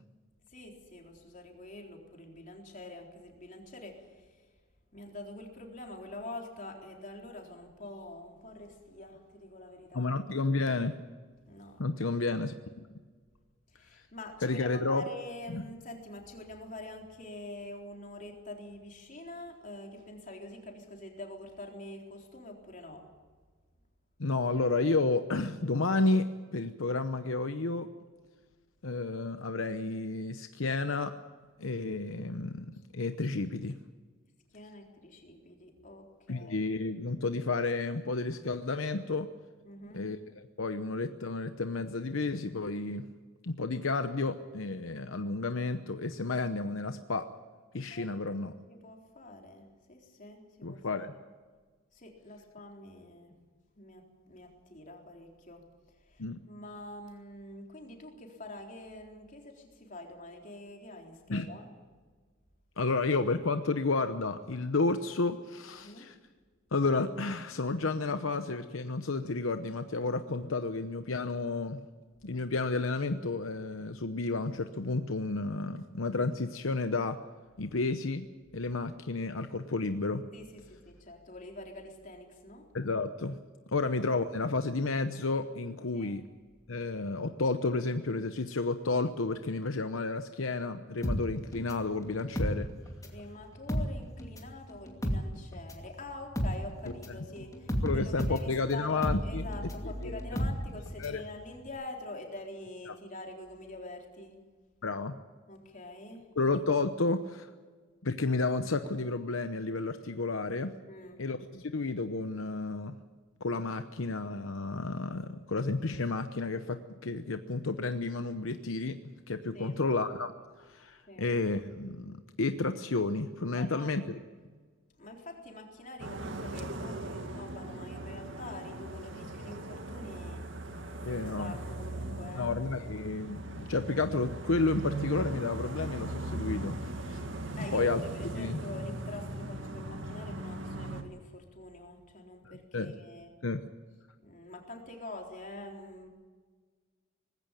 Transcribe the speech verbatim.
Sì, sì, posso usare quello oppure il bilanciere, anche se il bilanciere mi ha dato quel problema quella volta e da allora sono un po', un po' restia, ti dico la No, ma verità. non ti conviene, No. non ti conviene secondo me. Ma ci Caricare vogliamo troppo. fare, mm, senti, ma ci vogliamo fare anche un'oretta di piscina? Eh, che pensavi? Così capisco se devo portarmi il costume oppure no. No, allora io domani per il programma che ho io eh, avrei schiena e, e tricipiti. Schiena e tricipiti, ok. Quindi conto di fare un po' di riscaldamento, Mhm. e poi un'oretta, un'oretta e mezza di pesi, poi un po' di cardio e allungamento e semmai andiamo nella spa, piscina però Eh, no. si può fare, sì, sì, si Si può può fare. fare? Sì, la spa mi, mi a- mi attira parecchio. Mm. Ma mm, quindi tu che farai? Che, che esercizi fai domani? Che, che hai in scheda? Allora, io per quanto riguarda il dorso, Mhm. allora sono già nella fase perché non so se ti ricordi, ma ti avevo raccontato che il mio piano, il mio piano di allenamento eh, subiva a un certo punto un- una transizione dai pesi e le macchine al corpo Sì, libero. sì, sì, sì, certo, volevi fare calisthenics, no? Esatto. Ora mi trovo nella fase di mezzo in Sì. cui eh, ho tolto, per esempio, l'esercizio che ho tolto perché mi faceva male la schiena, rematore inclinato col bilanciere. Rematore inclinato col bilanciere. Ah, ok, ho capito, sì. Quello che Quello stai che un po' devi piegato in stare, avanti e esatto, un po' ti piegato in avanti col sedere in all'indietro e devi tirare coi gomiti aperti. brava. Ok. Quello l'ho tolto perché mi dava un sacco di problemi a livello articolare e l'ho Mm. sostituito con, eh, con la macchina, eh, con la semplice macchina che, fa, che, che appunto prendi i manubri e tiri, che è più Sì, controllata, sì. e, e trazioni. Eh, ma, Fondamentalmente, ma infatti i macchinari comunque che molti che innovano in realtà riducono il rischio di infortuni eh, un no, sacco comunque, no, eh. ormai, cioè più che altro quello in particolare mi dava problemi e l'ho sostituito. Eh, io Poi invece per altri. esempio l'infrastro lo faccio col macchinare per una questione proprio di infortunio, cioè non Certo, perché... certo. mm, Ma tante cose, eh. mm,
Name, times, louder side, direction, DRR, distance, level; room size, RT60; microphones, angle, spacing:
voice 1, 0.5-4.4 4.9-10.2 11.4-11.8 13.7-23.1 32.7-32.8 34.5-36.7 39.6-40.1 47.9-48.1 48.7-51.2 51.9-53.4 53.8-55.7 56.0-61.7 65.7-66.1 80.3-82.7 83.7-83.9 85.9-86.2 93.0-104.4 105.5-106.3 110.9-111.3 119.5-119.8 121.1-121.3 123.5-123.9 125.0-130.5 131.0-132.5 136.4-136.7 137.6-143.4 144.2-146.1, left 2 dB, 40° left, 1 dB, 3.8 m, -46 dB
voice 2, 9.9-11.0 11.8-12.5 14.4-15.0 15.5-15.6 24.2-26.3 26.5-27.9 28.8-31.1 31.6-32.7 32.9-33.8 36.3-39.3 39.9-43.0 43.4-47.2 47.7-48.5 50.6-51.1 56.2-56.4 61.3-61.5 62.8-66.1 66.7-71.8 72.2-77.2 77.6-78.3 78.5-80.2 82.7-83.4 83.7-86.2 86.7-92.7 97.8-99.5 100.0-100.2 101.0-101.2 102.9-103.0 104.8-105.2 106.4-107.5 108.0-110.7 111.2-112.9 113.4-119.0 119.3-120.3 120.7-124.2 131.0-131.6 132.4-136.7 137.1-137.2 137.6-138.0 138.4-138.6 142.7-142.9 143.4-143.6, left 3 dB, 80° left, 9 dB, 0.9 m, -31 dB
sound 1, 91.0-93.2 93.5-101.2 101.5-101.6, equal, 15° left, 2.5 m, -33 dB
sound 2, 126.0-141.0, right 1 dB, 65° right, 2.1 m, -39 dB
20.0 x 15.5 x 9.2 m, 1.4 s
head